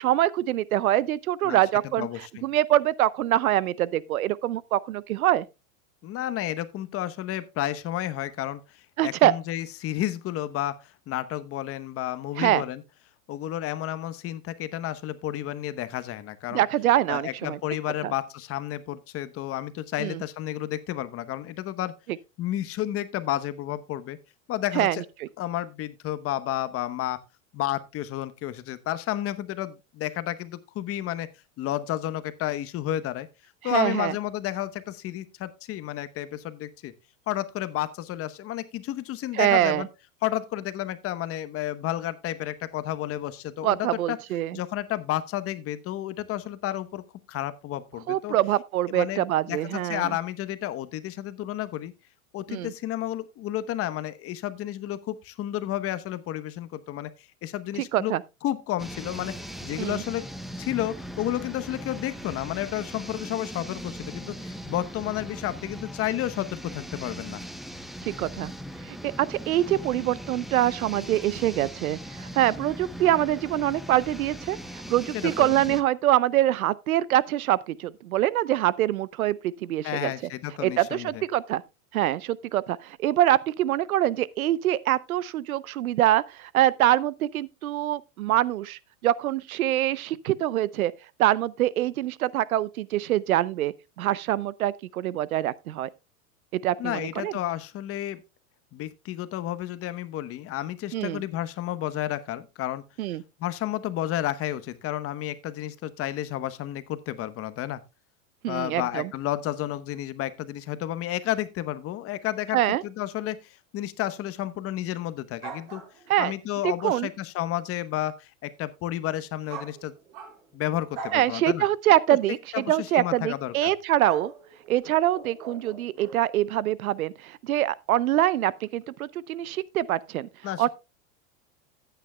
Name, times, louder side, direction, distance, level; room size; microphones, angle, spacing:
voice 1, 0.0-2.1 2.4-5.4 9.0-9.3 12.4-12.6 16.5-17.6 18.0-18.1 20.0-20.2 24.7-25.3 33.7-34.1 39.3-39.9 43.6-44.6 48.1-50.1 52.5-52.7 57.9-58.2 59.8-60.0 68.1-68.5 68.8-80.1 80.6-81.6 81.9-90.9 91.2-95.9 96.6-97.3 100.9-101.2 103.0-103.2 108.4-109.1 112.5-112.8 116.1-116.3 116.6-117.1 121.1-124.3 124.7-130.3 130.6-130.7, right 13 dB, 90° right, 0.7 m, -24 dB
voice 2, 2.0-2.4 6.0-12.8 13.3-16.6 17.1-21.9 22.4-24.2 24.5-25.0 25.4-27.2 27.5-31.3 31.6-33.3 33.6-36.9 37.3-39.9 40.2-44.2 44.5-47.0 47.3-48.3 48.9-51.9 52.3-58.1 58.4-60.3 60.6-67.4 75.1-75.8 79.8-81.2 96.8-98.2 98.7-102.8 103.4-107.8 108.5-115.8 116.2-119.9 120.5-121.6 122.5-123.7 130.4-130.7, left 13 dB, 35° left, 1.0 m, -31 dB
sound 1, 58.8-75.8, equal, ahead, 0.6 m, -39 dB
sound 2, 115.4-116.3 119.5-120.6 120.9-121.2 122.5-122.7 124.0-126.2, right 5 dB, 55° right, 4.2 m, -42 dB
14.0 x 9.2 x 2.2 m
hypercardioid pair, 120°, 41 cm